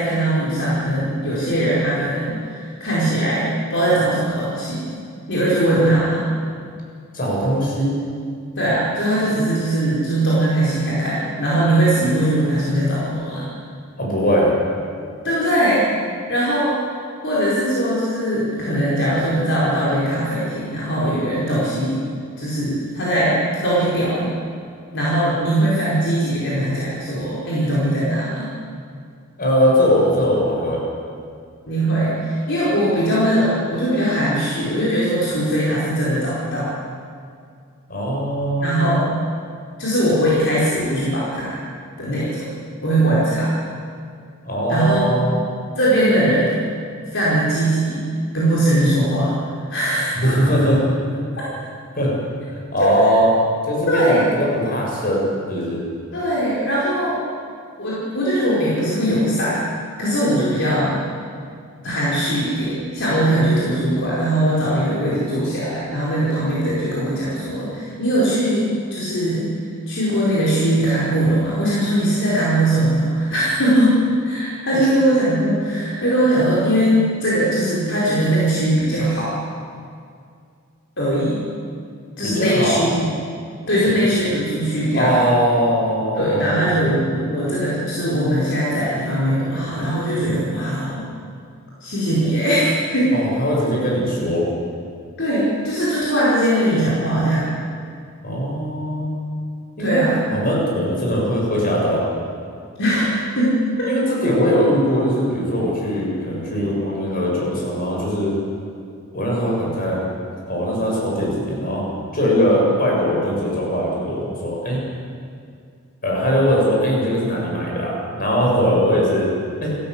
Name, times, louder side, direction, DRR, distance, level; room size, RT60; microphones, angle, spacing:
voice 1, 0.0-4.9 5.3-6.2 8.6-13.4 15.2-15.8 16.3-16.8 17.2-22.0 22.4-24.3 24.9-28.5 31.7-36.7 38.6-39.1 39.8-41.6 42.0-42.5 42.8-43.5 44.7-45.1 45.8-46.6 47.1-48.0 48.3-49.4 49.7-50.3 52.8-52.9 53.9-54.3 56.1-57.2 57.8-59.6 60.0-61.0 61.8-69.5 69.9-73.9 74.2-79.3 81.0-81.4 82.2-82.9 83.7-85.2 86.2-91.0 91.8-93.1 95.2-97.5 99.8-100.2 102.8-103.9, right 1 dB, 60° left, -7 dB, 5.1 m, -20 dB
voice 2, 7.1-8.0 14.0-14.6 29.4-30.8 37.9-39.0 44.4-45.4 50.2-50.8 51.1-51.2 51.9-52.1 52.5-53.3 53.6-55.8 82.2-83.1 83.9-84.0 84.9-86.8 93.1-94.5 98.2-99.1 99.8-100.1 100.3-102.0 103.8-108.3 109.1-110.0 110.5-111.8 112.1-114.8 116.0-119.3 119.6-119.8, equal, 40° left, -3 dB, 7.3 m, -20 dB
29.0 x 14.0 x 8.3 m, 2.3 s
head